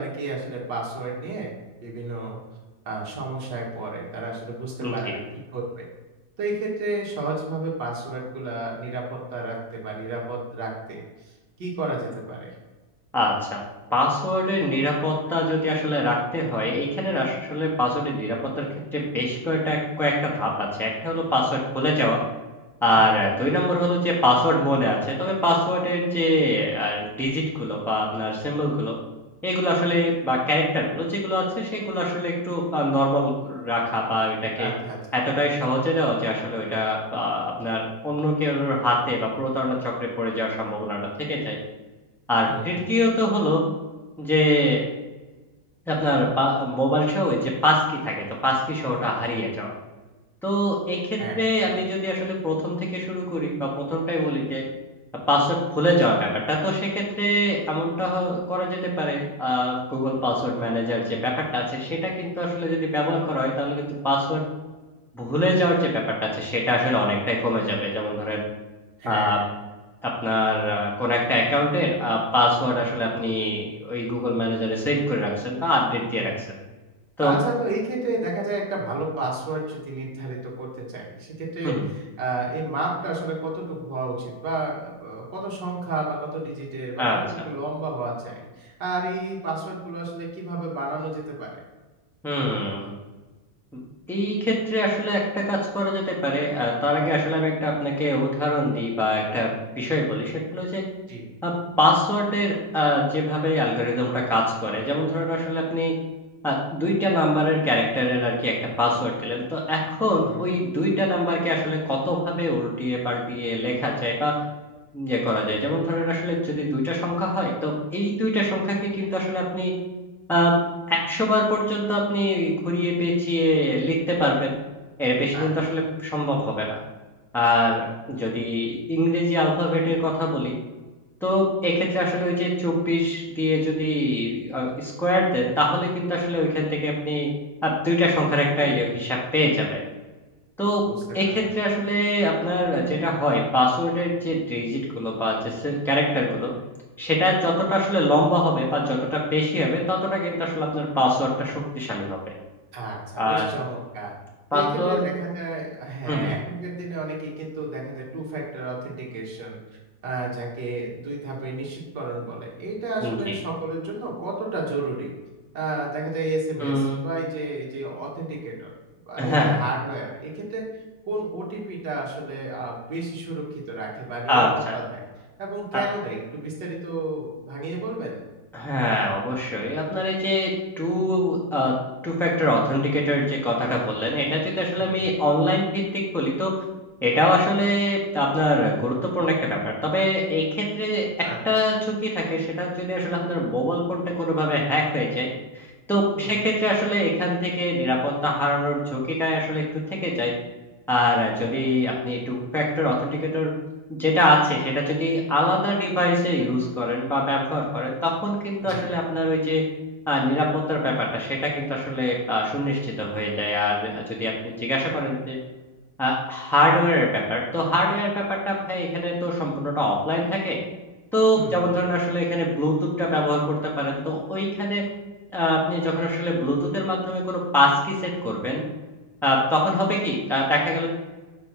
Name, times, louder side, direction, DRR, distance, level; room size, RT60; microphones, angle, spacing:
voice 1, 0.0-1.5 1.8-2.4 2.9-5.2 5.5-5.8 6.4-11.0 11.6-12.5 22.9-23.1 34.6-35.0 42.5-42.7 51.2-51.4 69.0-69.4 76.2-76.6 77.2-87.0 87.4-91.6 101.1-101.3 110.2-110.5 125.3-125.5 138.6-138.8 140.8-141.0 141.2-141.4 152.7-154.1 154.5-159.6 160.0-165.1 165.5-168.7 169.1-170.6 171.1-175.0 175.4-178.2 184.8-185.1 191.2-191.4 196.1-196.5 208.6-208.9 221.3-221.7, right 2 dB, 75° right, -3 dB, 2.0 m, -31 dB
voice 2, 4.8-5.1 13.1-13.6 13.9-18.7 18.9-22.2 22.8-29.0 29.4-34.7 35.1-41.6 42.3-43.6 44.2-44.8 45.9-49.7 50.4-54.6 55.3-64.4 65.1-68.4 69.0-69.4 70.0-76.4 77.2-77.3 81.6-81.8 87.0-87.2 92.2-92.9 93.7-93.8 94.1-100.8 101.4-106.0 106.4-114.4 114.9-119.8 120.3-120.6 120.9-124.6 125.0-126.8 127.3-130.5 131.2-137.3 137.6-139.8 140.6-140.9 141.1-146.5 147.0-152.3 153.2-153.5 154.5-155.0 156.1-156.3 163.0-163.3 166.6-167.0 169.2-169.6 174.3-174.8 175.7-175.8 178.5-181.8 182.0-186.5 187.0-200.3 200.9-203.5 203.9-209.6 210.1-215.4 216.0-220.6 221.1-224.9 225.3-228.6 229.2-230.9, left 1 dB, ahead, -4 dB, 1.1 m, -24 dB
5.2 x 4.3 x 5.8 m, 1.1 s
omnidirectional pair, 2.0 m